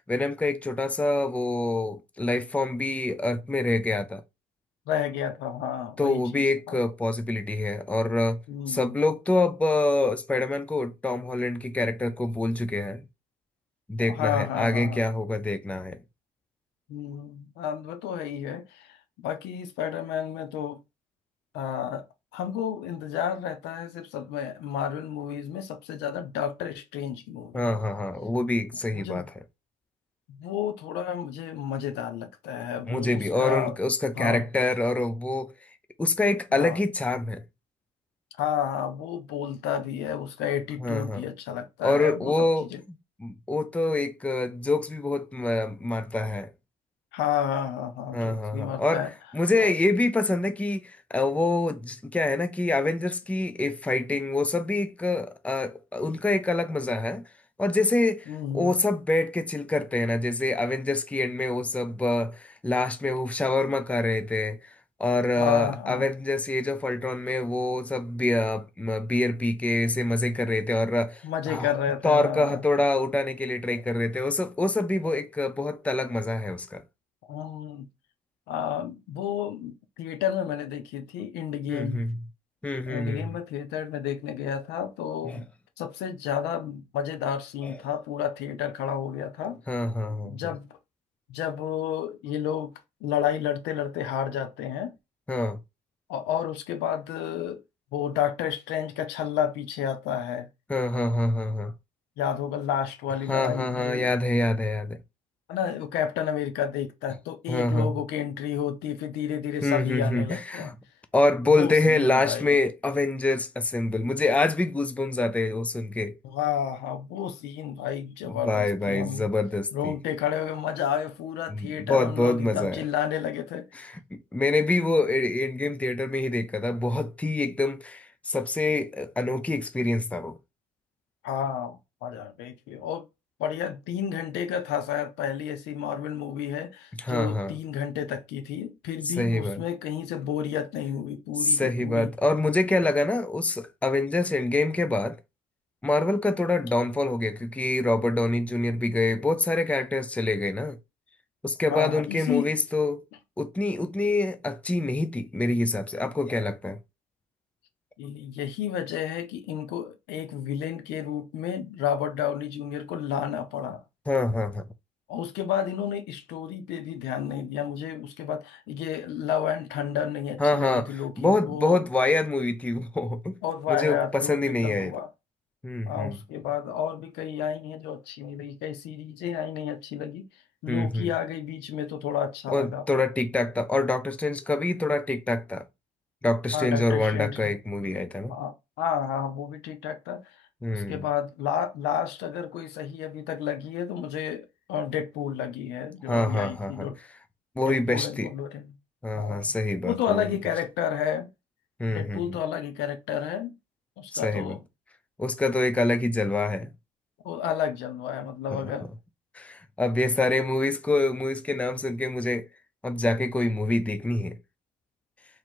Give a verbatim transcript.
Venom का एक छोटा सा वो लाइफ फॉर्म भी अर्थ में रह गया था। रह गया था, हाँ तो वही वो भी चीज एक था। पॉसिबिलिटी है। और अ, हम्म। सब लोग तो अब स्पाइडरमैन को टॉम हॉलैंड की कैरेक्टर को बोल चुके हैं। देखना हाँ है हाँ आगे क्या हाँ। होगा, देखना है। हम्म, हाँ, वो तो है ही है। बाकी स्पाइडरमैन में तो आ, हमको इंतजार रहता है सिर्फ सब में, मार्वल मूवीज में सबसे ज्यादा डॉक्टर स्ट्रेंज की मूवी। हाँ हाँ हाँ, वो भी एक सही मुझे बात है। वो थोड़ा मुझे मजेदार लगता है वो मुझे भी, उसका। और उन उसका हाँ कैरेक्टर और वो उसका एक अलग ही हाँ चार्म है। हाँ हाँ, वो बोलता भी है, उसका हाँ एटीट्यूड हाँ। भी अच्छा लगता और है, वो वो सब चीजें। वो तो एक जोक्स भी बहुत म- मारता है। हाँ हाँ हाँ हाँ, हाँ जोक्स हाँ भी हाँ। मारता और है। मुझे और ये भी पसंद है कि अ, वो ज- क्या है ना कि एवेंजर्स की फाइटिंग वो सब भी एक अ, उनका एक अलग मजा है। और जैसे वो हम्म, सब बैठ के चिल करते हैं ना, जैसे एवेंजर्स की एंड में वो सब लास्ट में वो शावरमा खा रहे थे। और हाँ हाँ एवेंजर्स एज ऑफ अल्ट्रॉन में वो सब बियर पी के ऐसे मजे कर रहे थे। और मजे कर रहे थे, थॉर का हाँ। हथौड़ा उठाने के लिए ट्राई कर रहे थे। वो सब वो सब भी वो एक बहुत अलग मजा है उसका। हम्म, आ, वो थिएटर में मैंने देखी थी इंड हम्म गेम। हम्म हम्म एंड गेम हम्म में थिएटर में देखने गया था, तो हम्म। सबसे ज्यादा मजेदार सीन था, पूरा थिएटर खड़ा हो गया था। हाँ हाँ हाँ हाँ जब जब ये लोग लड़ाई लड़ते लड़ते हार जाते हैं, हाँ औ- और उसके बाद वो डॉक्टर स्ट्रेंज का छल्ला पीछे आता है। हाँ हाँ हाँ हाँ हाँ याद होगा लास्ट वाली हाँ लड़ाई हाँ हाँ, में, याद है याद है याद है। है ना, वो कैप्टन अमेरिका देखता है तो हाँ एक हाँ। लोगों की एंट्री होती है, फिर धीरे धीरे हम्म सभी हम्म आने लगते हैं। हम्म। और वो बोलते हैं सीन लास्ट में भाई, अवेंजर्स असेंबल, मुझे आज भी गूजबम्स आते हैं वो सुन के। हाँ हाँ, वो सीन भाई भाई जबरदस्त थी। भाई हम जबरदस्ती। रोंगटे खड़े हो गए, मजा आ गया, पूरा थिएटर बहुत हम बहुत लोग मजा एकदम है। चिल्लाने लगे थे। मैंने भी वो एंड गेम थिएटर में ही देखा था, बहुत ही एकदम सबसे अनोखी एक्सपीरियंस था वो। हाँ, मजा आ गई थी। और बढ़िया, तीन घंटे का था शायद, पहली ऐसी मार्वल मूवी है हाँ जो हाँ, तीन घंटे तक की थी, फिर भी सही बात। उसमें कहीं से बोरियत नहीं हुई, पूरी की सही पूरी। बात। और मुझे क्या लगा ना उस अवेंजर्स एंड गेम के बाद मार्वल का थोड़ा डाउनफॉल हो गया, क्योंकि रॉबर्ट डॉनी जूनियर भी गए, बहुत सारे कैरेक्टर्स चले गए ना। उसके हाँ बाद हाँ, उनके इसी मूवीज तो उतनी उतनी अच्छी नहीं थी मेरे हिसाब से। आपको क्या लगता है? यही वजह है कि इनको एक विलेन के रूप में रॉबर्ट डाउनी जूनियर को लाना पड़ा। हाँ हाँ हाँ और उसके बाद इन्होंने स्टोरी पे भी ध्यान नहीं दिया। मुझे उसके बाद ये लव एंड थंडर नहीं हाँ अच्छी हाँ। लगी थी लोकी बहुत वो, बहुत वाहियात मूवी थी वो और मुझे वो वाहियात थी वो पसंद ही तो नहीं एकदम आया। हुआ। हम्म हाँ, हम्म उसके बाद और भी कई आई हैं जो अच्छी नहीं लगी, कई सीरीजें आई नहीं अच्छी लगी। हम्म लोकी हम्म। आ गई बीच में तो थोड़ा अच्छा और लगा। थोड़ा ठीक ठाक था, और डॉक्टर स्ट्रेंज का भी थोड़ा ठीक ठाक था। डॉक्टर हाँ, स्ट्रेंज और डॉक्टर वांडा स्ट्रेंज, का एक मूवी आया था ना। हाँ हाँ हाँ, वो भी ठीक ठाक था। उसके हम्म। बाद ला, लास्ट अगर कोई सही अभी तक लगी है तो मुझे डेडपूल लगी है, जो हाँ अभी हाँ आई हाँ थी, हाँ, जो वो ही डेडपूल बेस्ट एंड थी। वुल्वरीन। हाँ हाँ, हाँ, सही वो तो बात, वो अलग ही ही बेस्ट। कैरेक्टर है। हम्म हम्म डेडपूल तो हम्म, अलग ही कैरेक्टर है उसका सही तो। बात। उसका तो एक अलग ही जलवा है। वो अलग जलवा है, मतलब हाँ अगर। हाँ। अब ये सारे मूवीज को मूवीज के नाम सुन के मुझे अब जाके कोई मूवी देखनी है।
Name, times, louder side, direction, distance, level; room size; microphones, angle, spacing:
voice 1, 0.1-4.2 6.0-8.4 8.7-13.0 13.9-16.0 27.5-29.3 32.9-35.5 36.0-37.4 40.8-41.3 41.8-42.7 43.2-46.5 48.1-49.0 49.3-57.2 57.6-64.6 65.0-71.7 72.0-76.8 81.7-82.1 82.6-83.3 85.3-85.4 87.6-87.7 89.7-90.4 95.3-95.6 100.7-101.7 103.3-105.0 107.5-107.9 109.6-110.7 111.1-116.2 118.2-119.9 121.6-122.8 123.8-130.4 137.0-137.5 139.0-139.6 141.4-145.2 145.8-150.8 151.4-153.0 153.4-156.8 164.1-164.7 170.4-170.9 171.2-173.4 173.7-175.0 175.6-176.2 180.7-181.1 182.5-185.6 186.2-188.4 190.6-191.1 196.1-196.9 197.6-198.3 199.0-200.3 201.8-202.4 204.1-204.6 205.2-206.7 208.5-208.7 209.3-212.5 212.8-214.4, left 2 dB, 10° left, 0.5 m, -26 dB
voice 2, 4.9-6.8 8.5-8.9 14.0-15.0 16.9-20.8 21.5-22.0 22.3-27.6 28.9-29.3 30.3-33.8 34.2-34.5 36.5-36.8 38.4-42.8 47.1-49.1 49.6-49.7 58.3-58.8 65.4-66.1 71.2-72.6 77.2-77.9 78.5-82.0 82.9-85.5 85.8-89.6 90.2-90.7 91.3-92.7 93.0-94.9 96.1-97.6 97.9-100.5 102.2-104.1 105.5-110.7 111.4-112.5 116.2-119.3 119.7-123.9 131.2-133.1 133.4-142.1 151.7-152.5 158.0-163.8 165.1-171.8 173.4-175.1 175.9-180.3 180.6-182.9 186.5-187.5 188.3-190.4 190.7-197.0 197.7-198.7 199.1-199.5 199.8-201.3 201.9-203.5 204.0-204.6 207.2-208.9, left 9 dB, 85° left, 0.8 m, -31 dB
3.0 x 2.9 x 4.4 m
cardioid pair, 110°, 17 cm